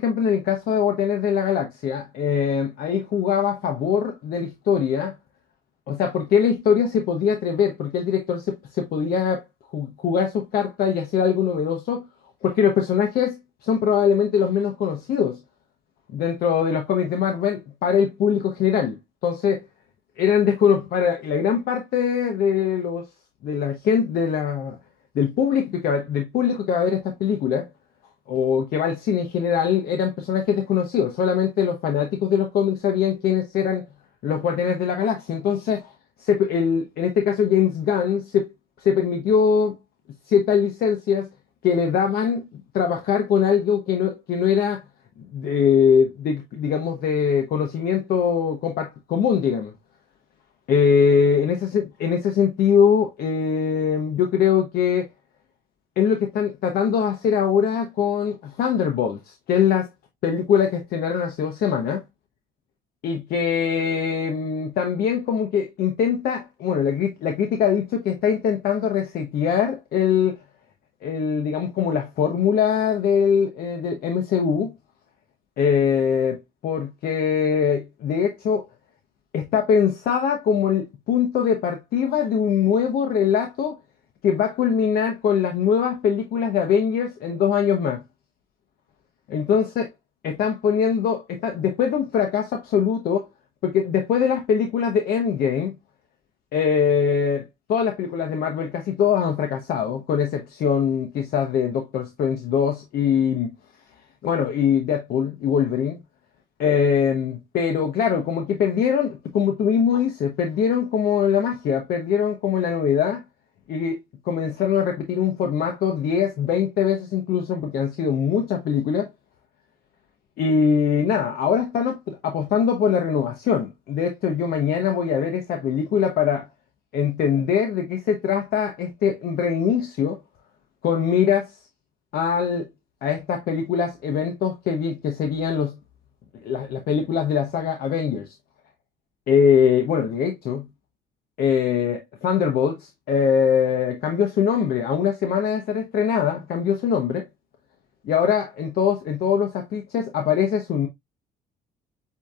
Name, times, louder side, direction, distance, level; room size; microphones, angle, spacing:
voice 1, 0.0-5.1 5.9-9.4 9.7-12.0 12.4-15.4 16.1-18.9 19.2-19.7 20.2-23.1 23.4-24.8 25.1-27.7 28.3-33.8 34.2-35.9 36.2-38.5 38.8-39.8 40.3-41.3 41.6-42.5 42.7-44.8 45.3-49.7 50.7-55.1 56.0-59.9 60.2-62.0 63.0-70.4 71.0-74.7 75.6-78.7 79.3-83.8 84.2-88.0 89.3-89.9 90.2-93.3 93.6-95.7 96.5-103.5 104.2-106.0 106.6-113.2 113.7-114.0 114.3-119.1 120.4-126.5 126.9-130.2 130.8-131.5 132.1-132.7 133.0-135.8 136.4-138.3 139.3-140.6 141.4-147.2 148.0-150.9, left 7 dB, 65° left, 0.8 m, -22 dB
8.1 x 2.8 x 2.3 m
cardioid pair, 110°, 17 cm